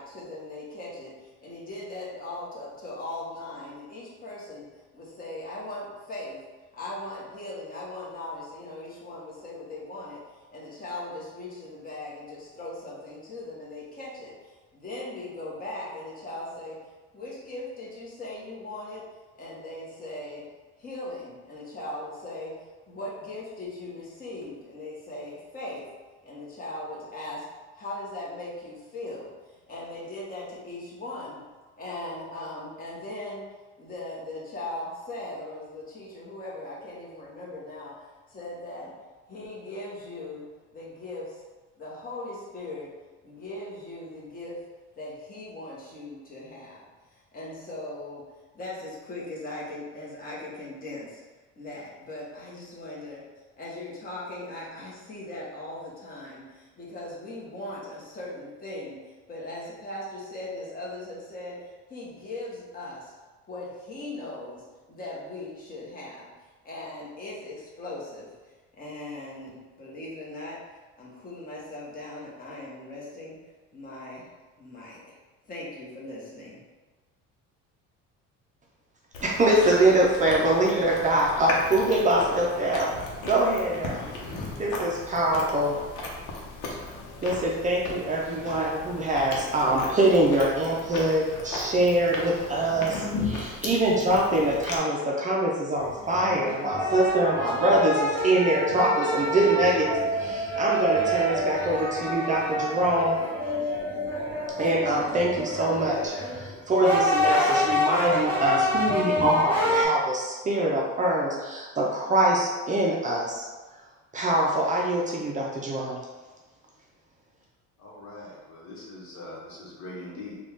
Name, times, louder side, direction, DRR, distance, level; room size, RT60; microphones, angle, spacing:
voice 1, 0.0-4.7 4.9-6.4 6.7-10.2 10.5-16.8 17.1-19.1 19.4-20.5 20.8-25.9 26.2-27.5 27.7-31.4 31.8-33.4 33.8-38.9 39.3-41.4 41.8-42.9 43.2-44.6 44.9-48.2 48.5-51.2 51.6-53.2 53.6-63.1 63.5-73.4 73.7-74.3 74.6-75.2 75.4-76.6, left 2 dB, 30° left, -6 dB, 1.2 m, -39 dB
Chewing mastication, 79.1-94.8, left 2 dB, 85° left, 0.9 m, -36 dB
voice 2, 79.2-82.9 83.2-84.0 84.6-85.8 87.2-99.9 100.2-103.2 104.6-113.4 114.1-116.0, right 1 dB, 25° right, -3 dB, 0.5 m, -24 dB
sound 1, 95.8-109.8, equal, 5° left, 1.0 m, -27 dB
voice 3, 117.8-120.3, left 2 dB, 65° left, -4 dB, 1.2 m, -42 dB
3.8 x 2.4 x 3.6 m, 1.3 s
cardioid pair, 125°, 30 cm